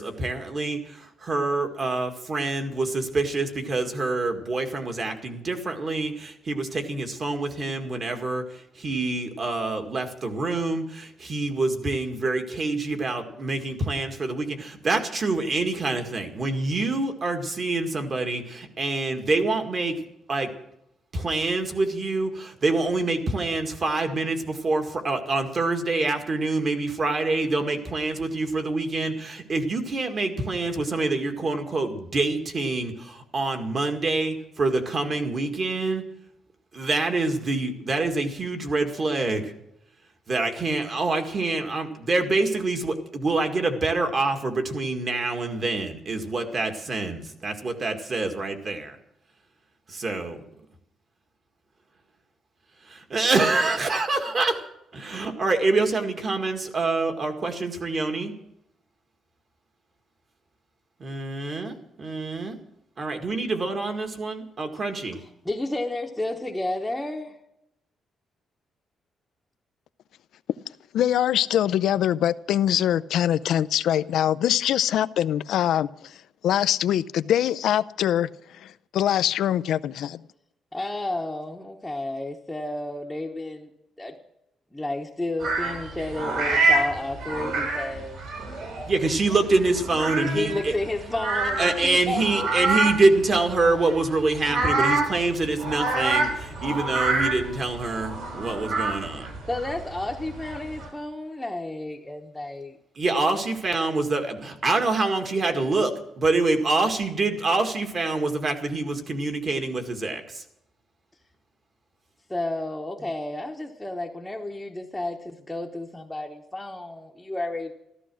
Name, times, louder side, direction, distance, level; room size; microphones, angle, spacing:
voice 1, 0.0-20.0 20.3-20.5 21.1-36.0 36.7-39.5 40.3-49.0 50.0-50.4 52.8-54.6 54.9-58.3 61.0-62.6 63.0-65.2 88.8-90.8 91.6-99.3 103.0-110.4, right 3 dB, 35° right, 2.0 m, -26 dB
voice 2, 65.4-67.4 80.7-83.7 84.0-84.2 84.7-88.2 90.2-92.5 99.5-102.8 112.3-117.7, left 2 dB, 5° left, 1.1 m, -31 dB
voice 3, 70.9-76.2 76.4-80.2, left 11 dB, 70° left, 0.5 m, -23 dB
sound 1, 85.4-100.9, right 3 dB, 70° right, 6.2 m, -27 dB
14.0 x 14.0 x 6.2 m
cardioid pair, 165°, 0 cm